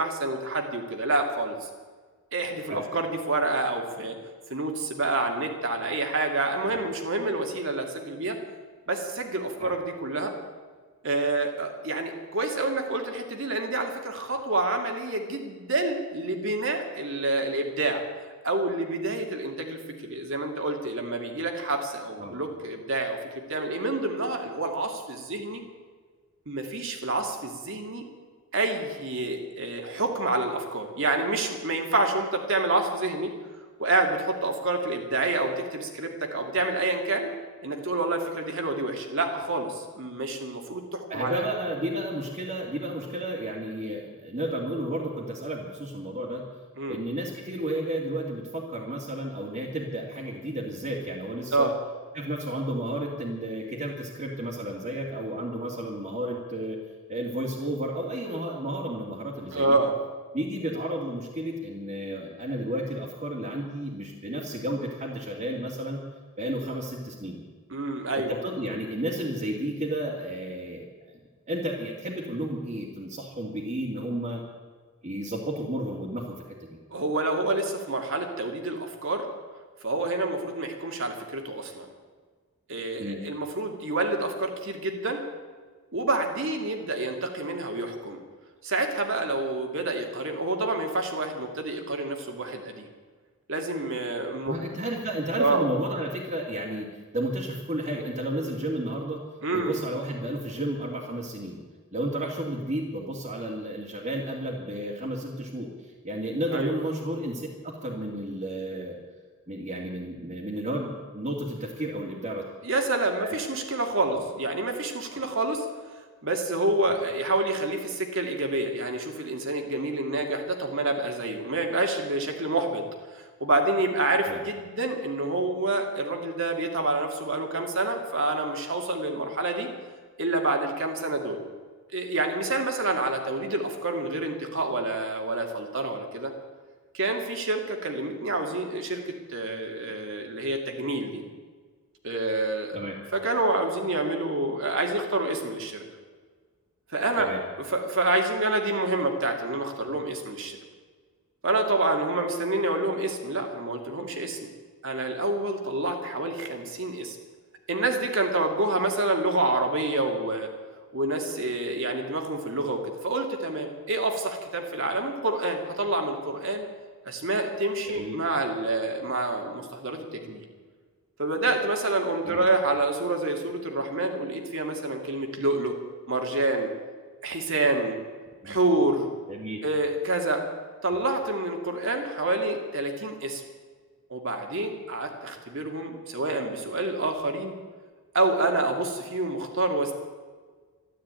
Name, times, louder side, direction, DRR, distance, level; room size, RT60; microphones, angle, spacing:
voice 1, 0.0-1.7 2.3-4.2 4.5-8.4 8.9-10.3 11.0-18.0 18.4-23.2 23.5-25.6 26.5-28.1 28.5-33.3 33.8-37.3 37.6-41.5 46.8-47.0 51.5-51.7 59.5-59.9 67.7-68.4 76.9-79.3 79.8-81.9 82.7-85.3 85.9-88.2 88.6-92.9 93.5-94.6 95.4-95.7 99.4-99.8 106.5-106.7 112.6-115.7 116.2-122.8 123.1-129.7 130.2-131.4 131.9-136.3 136.9-141.2 142.0-142.8 143.1-145.8 146.9-147.3 147.7-150.6 151.4-154.5 154.8-157.2 157.7-160.5 160.9-166.7 167.0-170.4 171.2-175.8 176.1-176.7 177.2-178.0 178.4-179.1 179.6-180.4 180.8-183.4 184.1-187.6 188.1-189.9, right 2 dB, 60° right, 4 dB, 2.3 m, -27 dB
voice 2, 41.1-46.4 46.9-51.7 52.1-56.8 57.1-59.8 60.3-66.0 66.4-67.4 68.1-70.9 71.5-74.4 75.0-76.4 83.0-83.2 94.5-96.9 97.1-99.2 99.5-101.6 101.9-109.0 109.5-112.4 113.2-113.4 114.1-114.2 124.3-124.4 142.7-142.9 147.2-147.4 167.9-168.1 172.2-172.4 178.4-178.6 179.3-179.6, right 1 dB, 35° right, -4 dB, 2.4 m, -32 dB
13.0 x 12.5 x 8.9 m, 1.5 s
head